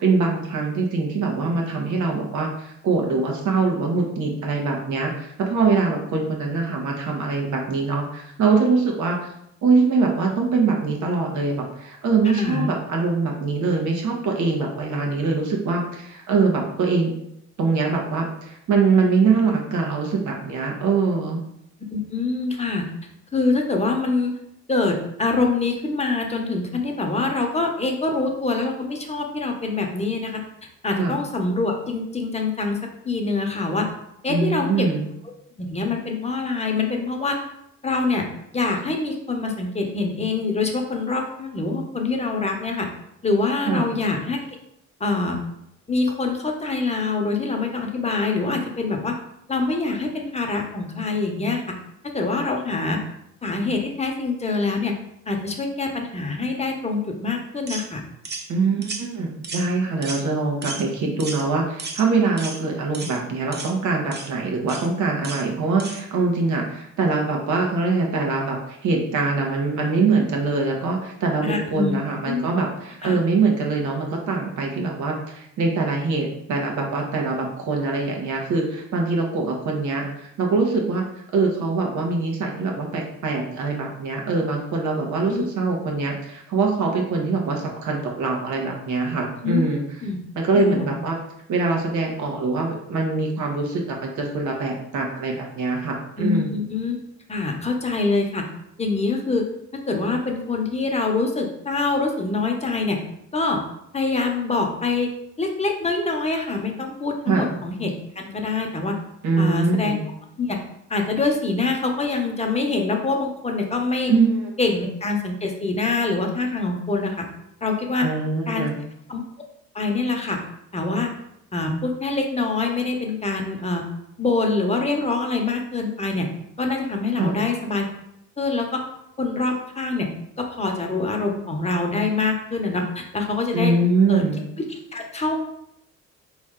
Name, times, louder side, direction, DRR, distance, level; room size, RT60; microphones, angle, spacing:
voice 1, 0.0-9.3 9.6-17.1 17.6-21.4 31.0-31.2 34.3-35.0 43.7-43.9 58.5-81.0 81.3-89.8 90.3-91.2 91.5-96.5 107.3-107.6 109.2-110.0 114.1-114.4 118.0-118.8 127.2-127.4 133.5-134.4, right 4 dB, 75° right, 0 dB, 1.2 m, -23 dB
voice 2, 12.2-12.7 21.9-22.9 23.3-24.3 24.7-30.4 30.8-32.8 33.0-33.9 34.2-34.9 35.6-37.4 37.8-38.3 38.5-42.9 43.2-44.6 45.0-45.4 45.9-49.1 49.5-51.6 52.1-53.0 53.4-55.0 55.3-58.0 71.4-72.0 72.3-72.4 73.0-73.2 85.3-85.5 89.4-90.2 90.5-90.9 96.2-97.0 97.3-98.5 98.8-99.5 99.9-103.0 103.3-103.6 103.9-105.1 105.4-109.0 109.4-110.0 110.4-110.6 110.9-114.1 114.6-117.2 117.6-118.1 118.5-118.7 119.1-119.2 119.7-120.4 120.7-121.1 121.5-123.8 124.2-126.3 126.6-127.8 128.4-128.8 129.2-130.1 130.4-133.7 134.1-134.2 134.7-135.4, left 3 dB, 20° left, 2 dB, 0.8 m, -25 dB
sound 1, 57.7-57.9 58.2-58.5 58.8-59.0 59.4-59.7 60.0-60.2 60.6-60.8 61.2-61.4 61.8-62.0 62.4-62.6 62.9-63.2 63.5-63.7 64.1-64.3 64.7-64.9 65.2-65.4 65.8-66.0, right 3 dB, 35° right, 0.8 m, -33 dB
4.2 x 3.1 x 3.7 m, 0.77 s
cardioid pair, 90°, 30 cm